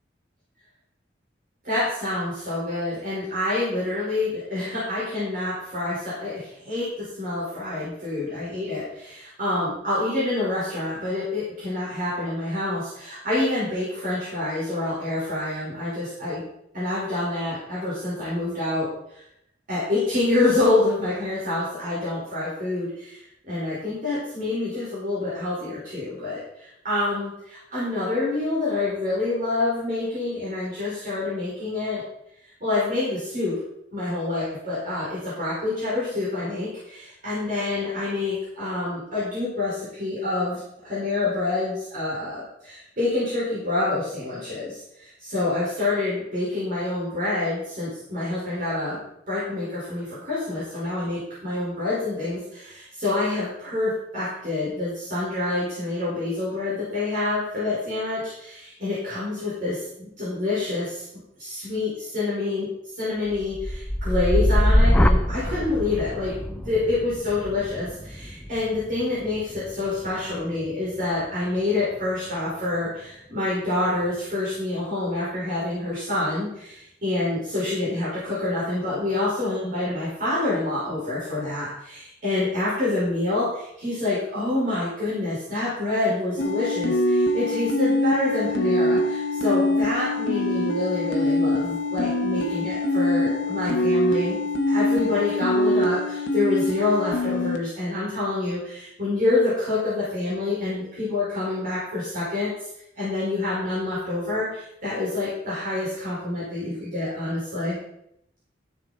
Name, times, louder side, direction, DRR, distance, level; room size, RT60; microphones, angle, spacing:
voice 1, 1.6-16.4 16.7-19.2 19.7-32.0 32.6-33.5 33.9-49.0 49.3-61.0 61.4-62.7 62.9-94.4 94.7-102.5 102.9-107.7, left 2 dB, 45° right, -10 dB, 5.0 m, -27 dB
sound 1, 63.3-71.4 71.8-72.3, equal, 10° left, 0.6 m, -24 dB
sound 2, 86.4-97.6, left 1 dB, 90° left, 1.2 m, -24 dB
14.0 x 7.0 x 4.3 m, 0.78 s
head